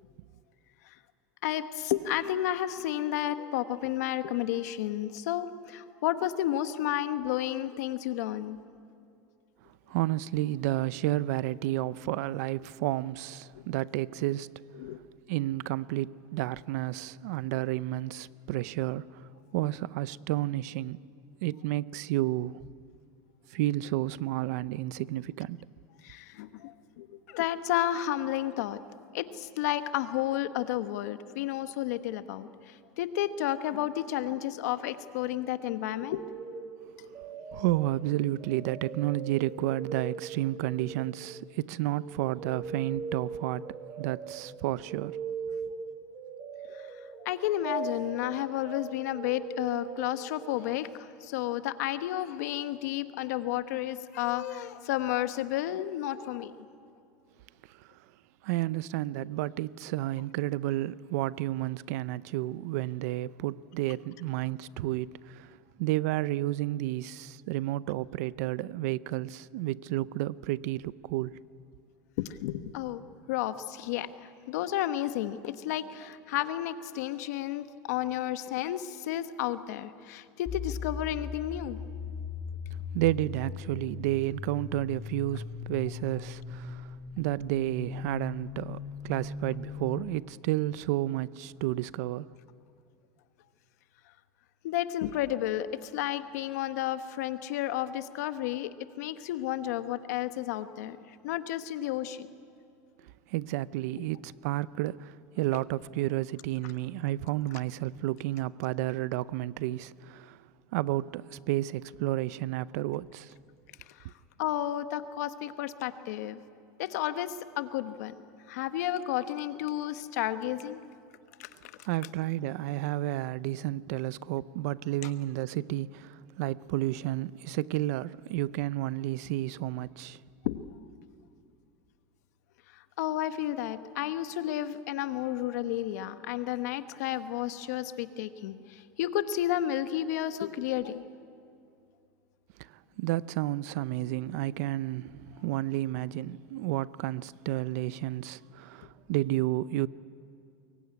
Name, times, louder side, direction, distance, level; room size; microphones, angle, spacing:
voice 1, 1.4-8.6 13.5-13.6 14.7-15.0 26.0-28.8 29.1-36.2 46.7-47.0 47.2-56.7 72.2-73.0 73.3-81.8 94.6-102.3 104.0-104.1 114.4-116.4 116.8-118.1 118.5-120.8 121.4-121.7 125.0-125.1 130.4-130.7 132.7-141.0, left 13 dB, 80° left, 1.2 m, -32 dB
voice 2, 9.9-14.5 15.3-21.0 21.4-22.6 23.5-25.7 37.5-43.6 44.0-45.2 57.7-57.9 58.4-71.4 82.9-88.8 89.0-92.3 103.3-110.4 110.7-113.3 121.8-130.2 142.6-149.9, right 16 dB, 75° right, 0.6 m, -31 dB
sound 1, 35.7-41.6 41.9-50.5, right 5 dB, 30° right, 5.0 m, -41 dB
sound 2, 80.5-90.2, left 6 dB, 20° left, 1.0 m, -39 dB
23.5 x 22.5 x 9.8 m
supercardioid pair, 140°, 9 cm